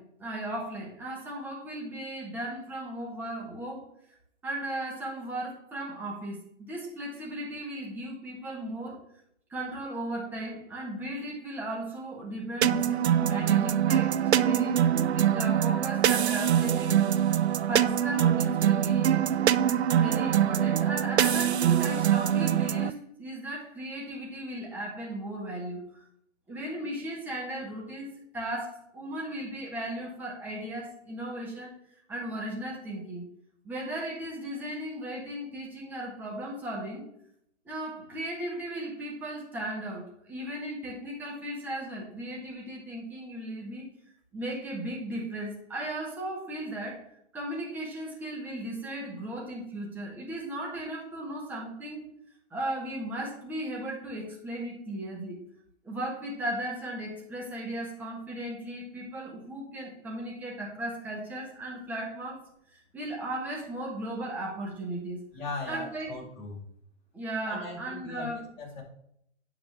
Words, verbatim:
uh, offline. Uh, some work will be done from home and uh, some work from office. This flexibility will give people more control over time and build it will also depend on managing time with the focus and uh, setting personal routines will be very important. And another thing I strongly believe is that creativity will happen more value. When machines handle routines tasks, women will be valued for ideas, innovation, and original thinking. Whether it is designing, writing, teaching, or problem solving, now creativity will people stand out. Even in technical fields as well, creativity thinking will be make a big difference. I also feel that communication skill will decide growth in future. It is not enough to know something. Uh, we must be able to explain it clearly. Work with others and express ideas confidently. People who can communicate across cultures and platforms will always more global opportunities. Yeah, yeah, And like so true. And yeah, I think and we have uh, discussed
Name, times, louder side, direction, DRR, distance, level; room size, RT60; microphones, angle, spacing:
voice 1, 0.0-3.8 4.4-9.0 9.5-14.8 15.1-17.2 17.7-19.2 19.9-26.0 26.5-28.1 28.3-31.7 32.1-33.2 33.6-37.0 37.6-43.9 44.3-47.0 47.3-52.1 52.5-55.4 55.8-62.4 62.7-65.2 65.7-66.1 67.1-68.4, right 1 dB, 5° right, -4 dB, 1.4 m, -36 dB
sound 1, 12.6-22.9, right 10 dB, 60° right, 0.5 m, -24 dB
voice 2, 65.3-66.6 67.4-68.8, left 2 dB, 35° left, -4 dB, 4.0 m, -39 dB
9.0 x 7.5 x 3.6 m, 0.72 s
hypercardioid pair, 150°, 38 cm